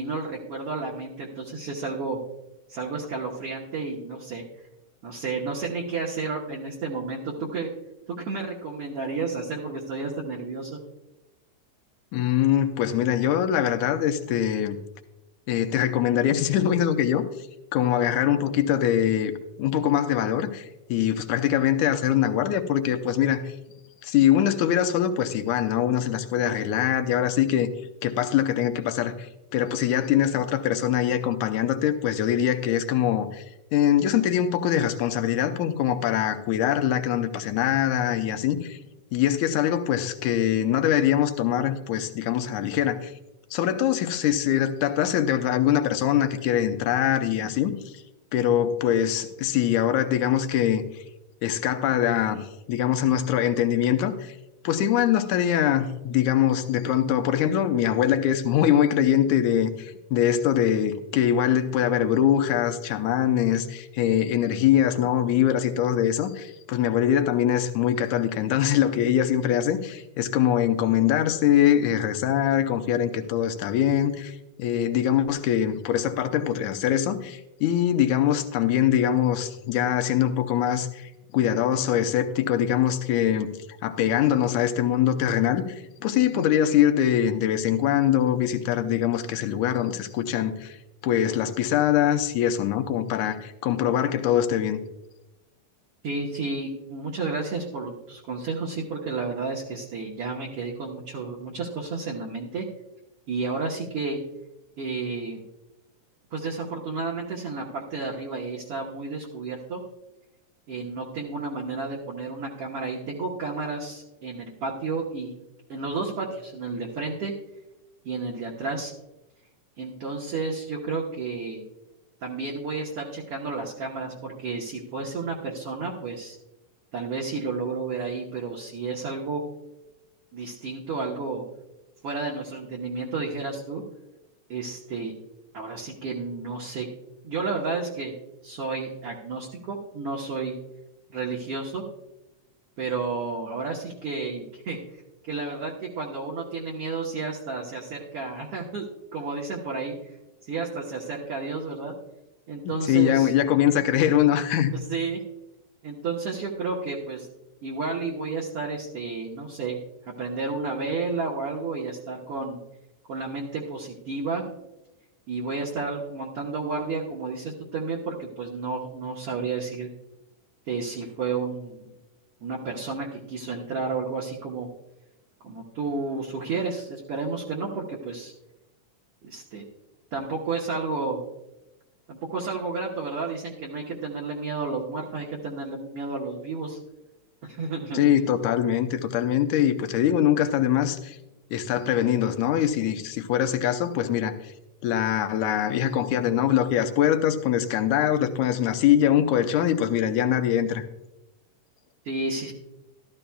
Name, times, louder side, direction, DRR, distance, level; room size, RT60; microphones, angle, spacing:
voice 1, 0.0-2.2 2.7-4.4 5.0-7.7 8.1-10.8 86.3-86.5 96.0-102.7 103.3-104.2 104.8-105.4 106.3-109.8 110.7-115.3 115.7-117.3 118.1-118.9 119.8-121.6 122.2-126.4 126.9-129.4 130.3-131.4 132.0-133.8 134.5-135.1 135.5-136.9 137.2-138.1 138.4-140.5 141.1-141.8 142.8-144.8 145.2-148.9 149.1-150.2 150.4-151.9 152.5-153.3 154.7-155.2 155.8-157.3 157.6-159.8 160.0-162.6 163.1-164.4 165.3-169.9 170.7-171.9 172.4-174.7 175.4-178.3 179.2-179.7 180.1-181.2 182.1-186.8 187.4-188.0 202.0-202.5, right 4 dB, 60° right, -2 dB, 1.8 m, -31 dB
voice 2, 12.1-14.8 15.5-17.3 17.7-23.5 24.0-27.7 28.0-33.4 33.7-38.8 39.1-43.1 43.5-47.7 48.3-50.9 51.4-54.4 54.6-83.5 83.8-90.8 91.0-94.8 152.7-154.7 187.9-191.2 191.5-194.4 194.8-200.9, left 10 dB, 75° left, 7 dB, 2.0 m, -23 dB
13.5 x 13.0 x 2.3 m, 0.97 s
omnidirectional pair, 3.7 m